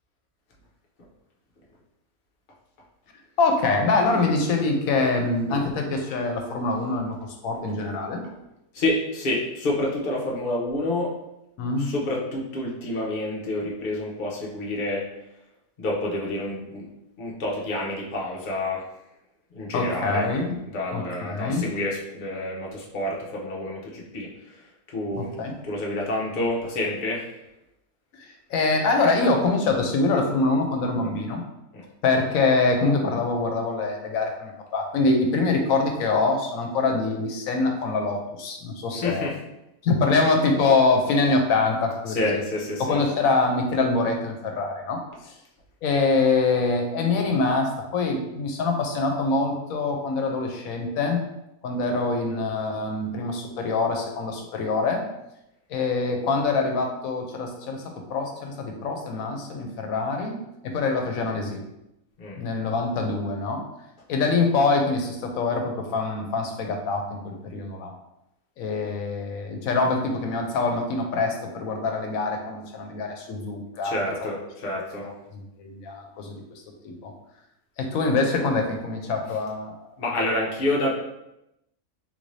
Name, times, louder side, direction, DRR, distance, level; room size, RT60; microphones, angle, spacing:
voice 1, 3.4-8.2 11.6-11.9 19.7-20.5 20.9-21.6 25.1-25.5 28.1-31.4 32.0-39.3 39.8-42.4 42.8-45.3 45.8-51.2 51.6-55.0 55.7-57.8 58.1-60.4 60.6-61.6 62.4-63.6 64.1-67.9 68.6-74.4 75.0-77.1 77.8-79.8 80.3-80.5, left 3 dB, 80° left, 3 dB, 1.0 m, -24 dB
voice 2, 8.7-11.1 11.8-15.1 15.8-16.9 17.2-18.8 19.5-20.3 20.7-24.3 24.9-25.3 25.6-27.2 31.7-31.8 39.0-39.4 42.1-43.0 62.2-62.4 73.8-75.1 80.0-80.9, left 1 dB, 45° left, -3 dB, 0.8 m, -28 dB
3.6 x 2.6 x 3.1 m, 0.87 s
omnidirectional pair, 1.5 m